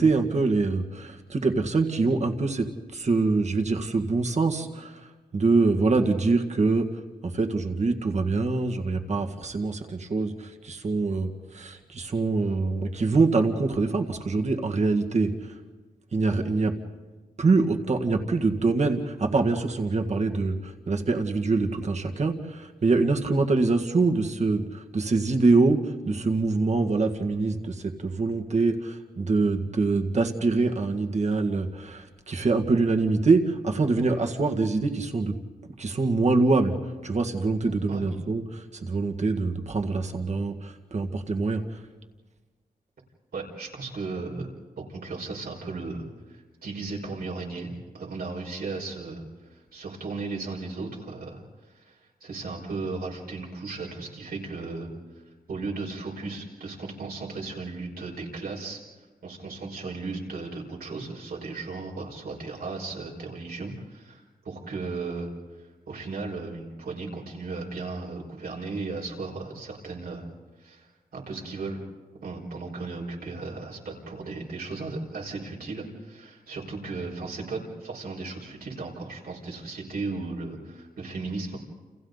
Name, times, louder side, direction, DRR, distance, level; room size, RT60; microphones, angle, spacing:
voice 1, 0.0-2.7 2.9-5.1 5.3-6.9 7.2-15.6 16.1-16.7 17.4-35.4 35.8-36.8 37.0-41.8, right 3 dB, 50° right, 4 dB, 1.9 m, -24 dB
voice 2, 43.3-44.5 44.8-54.9 55.5-58.8 59.2-70.2 70.6-70.9 71.1-71.8 72.2-81.6, right 3 dB, 85° right, -2 dB, 5.5 m, -36 dB
30.0 x 29.5 x 4.1 m, 1.3 s
wide cardioid pair, 130°, 15 cm